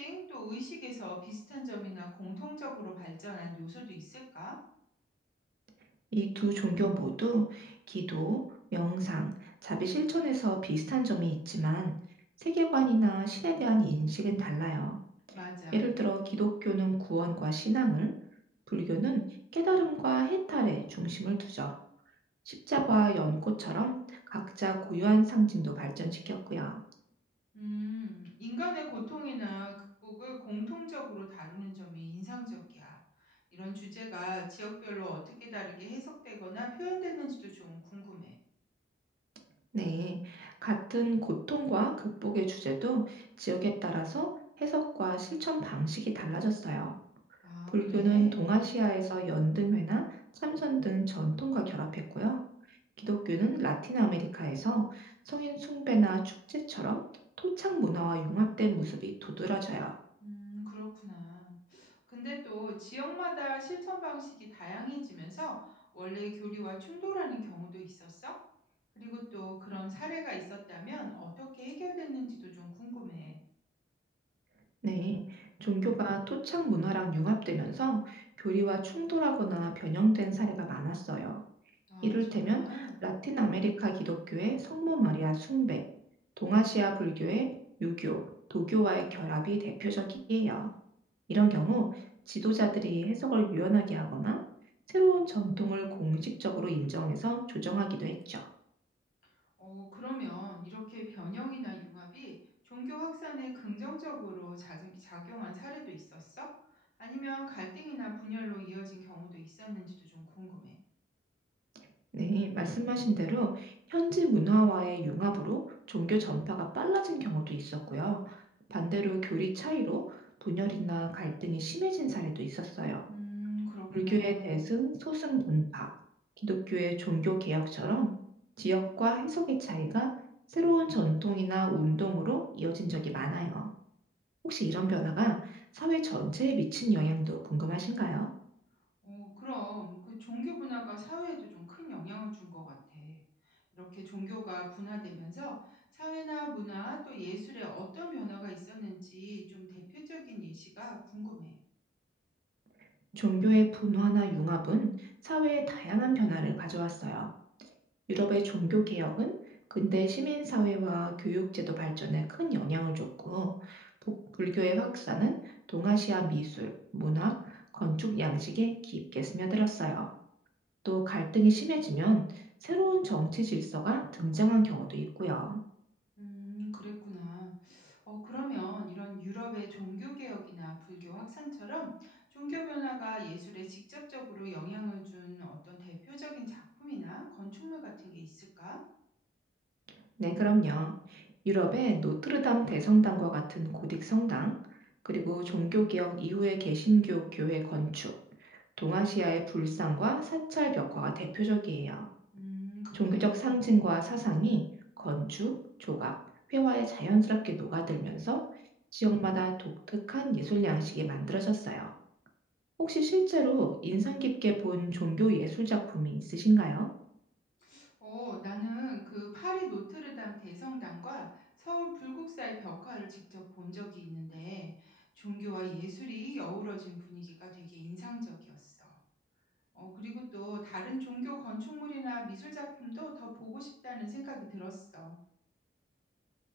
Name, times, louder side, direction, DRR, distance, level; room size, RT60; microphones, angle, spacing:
voice 1, 0.0-4.6 15.3-15.9 27.5-38.3 47.4-48.5 60.2-68.4 69.0-73.4 81.9-83.0 99.6-102.3 102.7-106.5 106.7-110.7 123.1-124.7 139.0-143.2 143.7-151.6 176.2-188.8 202.3-203.5 217.6-229.0 229.7-235.2, equal, 50° left, -4 dB, 1.0 m, -41 dB
voice 2, 6.1-8.4 8.7-11.9 12.4-15.0 15.7-18.1 18.7-19.2 19.5-21.8 22.5-26.8 39.7-44.3 44.6-46.9 47.7-50.0 50.4-52.4 53.0-57.0 57.4-60.0 74.8-81.4 82.0-85.8 86.4-87.5 87.8-88.2 88.5-90.7 91.3-94.4 94.9-98.5 112.1-115.6 115.9-118.4 118.7-123.1 123.9-125.9 126.4-128.1 128.6-130.1 130.5-133.7 134.4-138.3 153.1-157.3 158.1-159.3 159.7-170.1 170.8-175.6 190.2-194.5 195.1-198.1 198.4-202.1 202.9-204.6 205.0-206.1 206.5-208.4 208.9-209.5 209.9-211.9 212.8-216.9, right 2 dB, 55° right, 4 dB, 0.4 m, -30 dB
3.2 x 2.3 x 2.4 m, 0.67 s
head